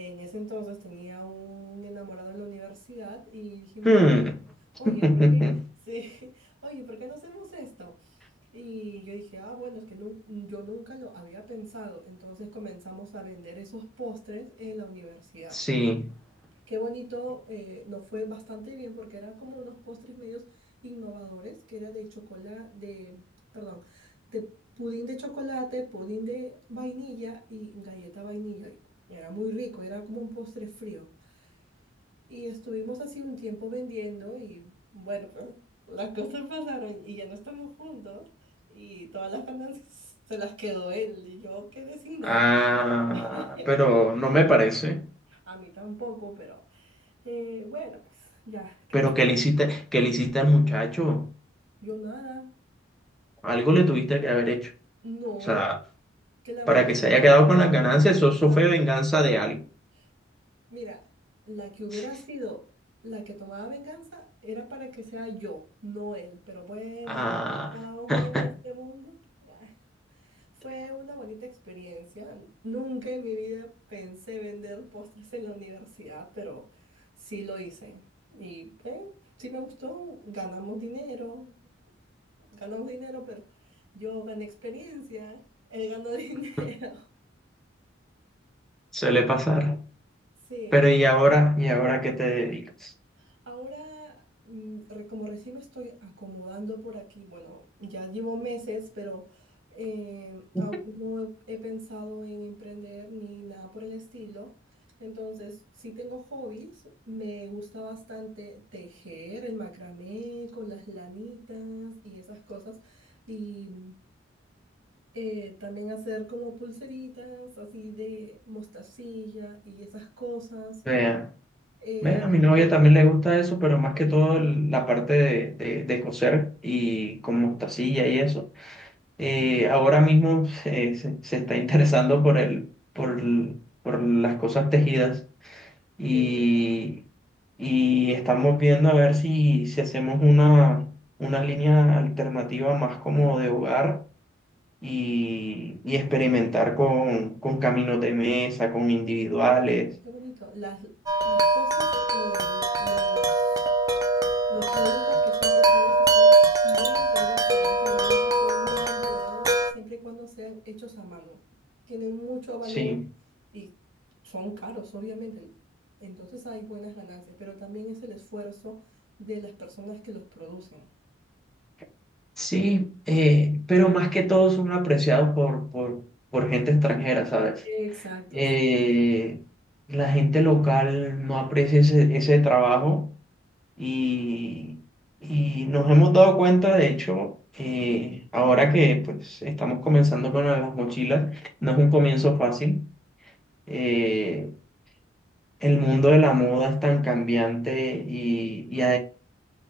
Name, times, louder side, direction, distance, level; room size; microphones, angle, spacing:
voice 1, 0.0-3.9 4.8-5.4 5.9-7.9 8.5-15.6 16.7-20.4 20.8-23.2 23.5-28.8 29.1-31.1 32.3-35.6 35.9-38.3 38.7-42.4 43.1-43.8 45.3-49.1 51.8-52.5 55.0-55.8 56.4-56.9 57.4-57.5 57.7-58.0 58.4-58.6 59.9-60.0 60.7-61.0 61.5-62.6 63.0-67.3 67.7-69.7 70.3-76.6 76.9-78.0 78.3-81.5 82.5-83.4 83.9-85.4 85.7-87.0 90.5-90.9 93.5-104.5 105.0-113.9 115.1-120.8 121.8-122.7 124.0-124.2 136.1-136.7 143.1-143.4 149.4-149.6 150.0-150.9 151.2-153.6 154.5-156.3 156.6-161.4 161.9-162.9 163.5-163.7 164.2-165.5 166.0-168.8 169.2-170.9 177.6-178.5, equal, 75° right, 1.7 m, -38 dB
voice 2, 3.8-4.4 4.8-5.6 15.5-16.1 42.3-45.1 48.9-51.3 53.4-54.7 55.5-55.8 56.7-59.6 67.1-67.8 68.1-68.5 88.9-89.8 90.7-92.9 100.5-100.7 120.9-121.3 122.0-128.9 129.2-132.7 133.0-133.6 133.8-135.7 136.0-137.0 137.6-140.9 141.2-144.0 144.8-149.9 162.8-163.0 172.4-176.0 176.3-177.6 178.3-179.4 179.9-183.1 183.8-184.8 185.2-192.8 193.7-194.5 195.6-199.0, equal, ahead, 0.8 m, -22 dB
Wind chime, 151.1-159.7, right 3 dB, 20° right, 0.4 m, -22 dB
5.2 x 2.8 x 3.5 m
head